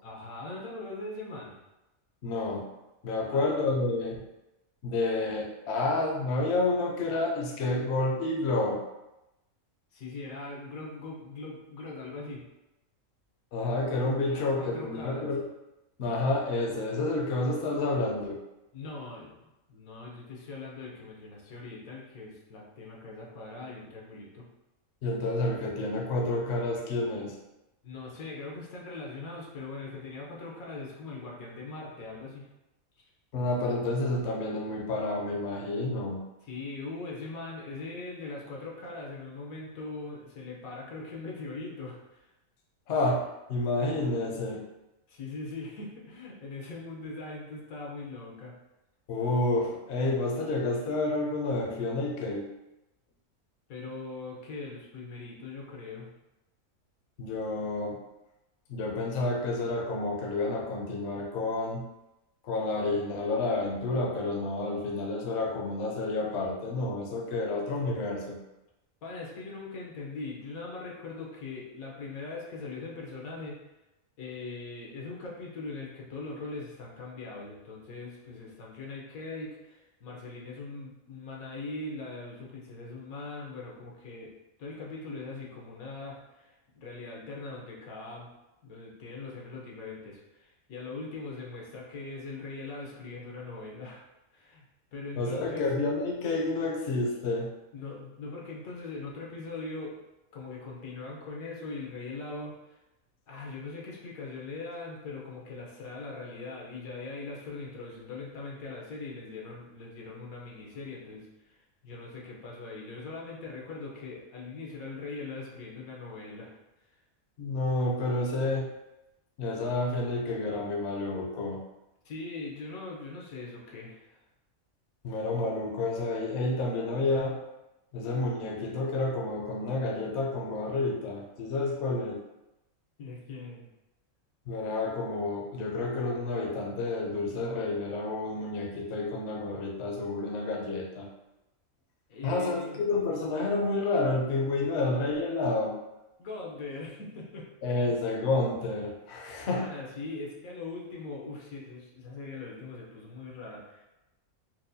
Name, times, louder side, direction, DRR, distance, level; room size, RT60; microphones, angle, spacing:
voice 1, 0.0-1.6 3.2-3.6 9.9-12.4 14.3-15.3 18.7-24.5 27.8-32.5 33.0-33.1 36.4-42.3 45.1-48.5 53.7-56.1 69.0-73.6 74.2-84.3 84.6-88.3 88.6-94.1 94.3-94.6 94.9-95.7 97.7-100.0 100.3-102.8 103.3-111.6 111.8-116.5 122.0-124.2 133.0-133.7 142.1-142.8 146.2-147.5 149.5-153.8, left 3 dB, 85° left, -2 dB, 1.3 m, -41 dB
voice 2, 2.2-2.7 3.0-4.2 4.8-8.8 13.5-15.4 16.0-18.4 25.0-27.4 33.3-36.3 42.9-44.6 49.1-52.5 57.2-58.0 58.7-61.9 62.4-68.4 95.2-97.5 117.4-118.7 119.4-121.7 125.0-127.4 127.9-132.2 134.5-141.1 142.2-145.7 147.6-149.7, left 2 dB, 60° left, -1 dB, 0.8 m, -29 dB
4.5 x 2.2 x 2.6 m, 0.94 s
omnidirectional pair, 1.4 m